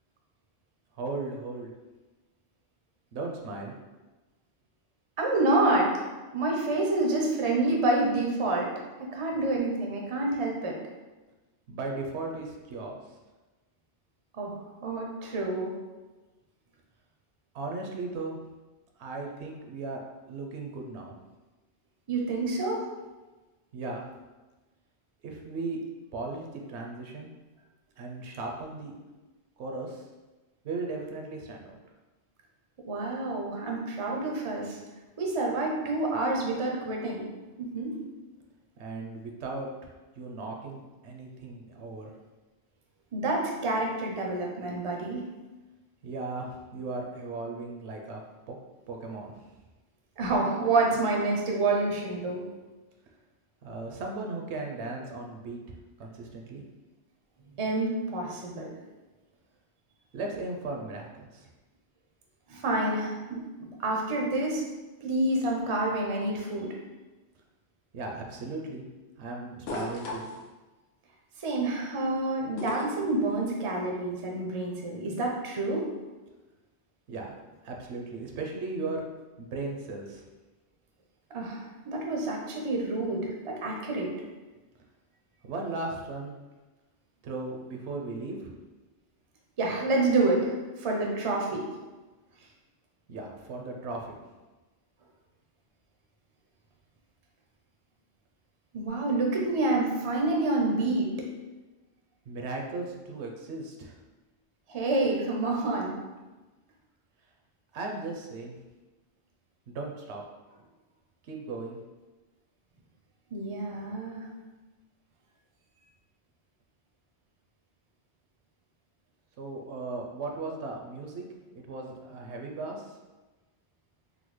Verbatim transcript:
Hold, hold. Don't smile. I'm not. My face is just friendly by default. I can't do anything. I can't help it. By default is chaos. Oh, oh, true. Honestly, though, I think we are looking good now. You think so? Yeah, if we polish the transition and sharpen the chorus, we will definitely stand out. Wow, I'm proud of us. We survived two hours without quitting. Mhm. And without you knocking anything over. That's character development, buddy. Yeah, you are evolving like a po- Pokemon. Oh, what's my next evolution, though? Uh, someone who can dance on beat consistently. Impossible. Let's aim for miracles. Fine. After this, please, I'm carving. I need food. Yeah, absolutely. I am starving too. Same. Uh, dancing burns calories and brain cells. Is that true? Yeah, absolutely. Especially your brain cells. Uh, that was actually rude, but accurate. One last run through before we leave. Yeah, let's do it for the trophy. Yeah, for the trophy. Wow, look at me, I'm finally on beat. Miracles do exist. Hey, come on. I'm just saying, don't stop. Keep going. Yeah. So, uh, what was the music? It was a heavy bass.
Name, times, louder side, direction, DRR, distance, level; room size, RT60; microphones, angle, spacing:
voice 1, 0.9-1.7 3.1-3.7 11.7-13.0 17.5-18.4 19.0-20.0 20.3-21.1 23.7-24.1 25.2-25.8 26.1-27.3 28.0-29.0 29.6-30.0 30.6-31.6 38.8-39.9 40.2-42.1 46.0-48.2 48.5-48.6 48.9-49.3 53.6-55.6 56.0-56.6 60.1-61.5 67.9-68.9 69.2-70.3 77.1-77.3 77.6-79.0 79.4-80.2 85.4-86.4 87.2-88.5 93.1-94.2 102.3-103.9 107.7-108.5 109.7-110.2 111.2-111.8 119.4-121.2 121.5-122.8, right 3 dB, 85° right, 1 dB, 0.9 m, -36 dB
voice 2, 5.2-5.9 6.3-8.7 9.0-10.8 14.3-14.5 14.8-15.7 22.1-22.9 32.9-34.8 35.2-37.2 37.6-38.0 43.1-45.2 50.2-52.5 57.6-58.7 62.5-63.5 63.8-64.6 65.0-66.7 71.4-75.9 81.3-84.1 89.6-91.6 98.7-101.1 104.7-106.0 113.3-114.3, right 2 dB, 45° right, 0 dB, 0.4 m, -28 dB
sound 1, 69.7-70.4 72.6-73.1 74.7-74.8, left 3 dB, 75° left, 0.8 m, -35 dB
3.7 x 2.1 x 3.1 m, 1.2 s
omnidirectional pair, 1.1 m